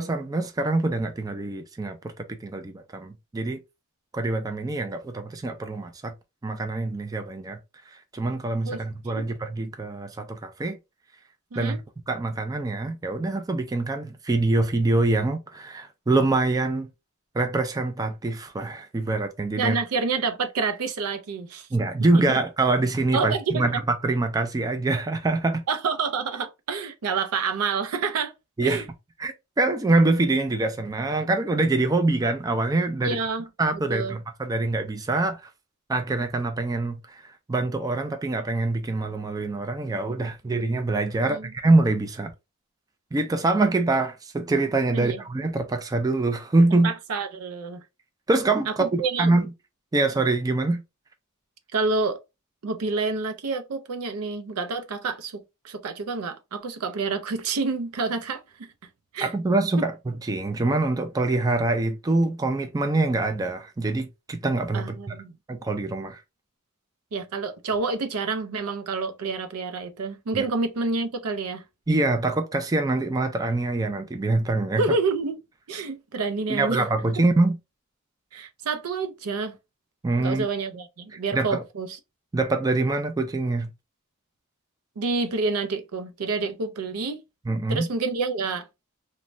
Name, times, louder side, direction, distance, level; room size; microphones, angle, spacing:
voice 1, 0.0-3.6 4.1-6.1 6.4-7.6 8.1-10.8 11.6-11.8 12.1-16.9 17.3-19.8 21.7-25.6 28.6-28.8 29.2-33.2 33.6-35.5 35.9-42.3 43.1-46.9 48.3-49.5 49.9-50.8 59.2-65.1 65.5-66.2 70.3-70.4 71.9-74.8 76.5-77.6 80.0-80.5 81.3-81.6 82.3-83.7 87.5-87.9, right 2 dB, 15° right, 0.3 m, -25 dB
voice 2, 19.6-21.7 22.1-22.4 23.1-23.6 25.7-28.3 28.6-28.8 33.0-34.2 41.2-41.5 44.9-45.2 46.8-47.8 48.8-49.3 51.7-52.2 52.6-58.7 59.1-59.3 59.8-59.9 64.7-65.3 67.1-71.6 74.8-75.4 75.7-76.8 78.3-79.6 80.2-82.0 85.0-87.2 87.7-88.7, right 4 dB, 80° right, 0.5 m, -28 dB
3.1 x 2.1 x 2.5 m
head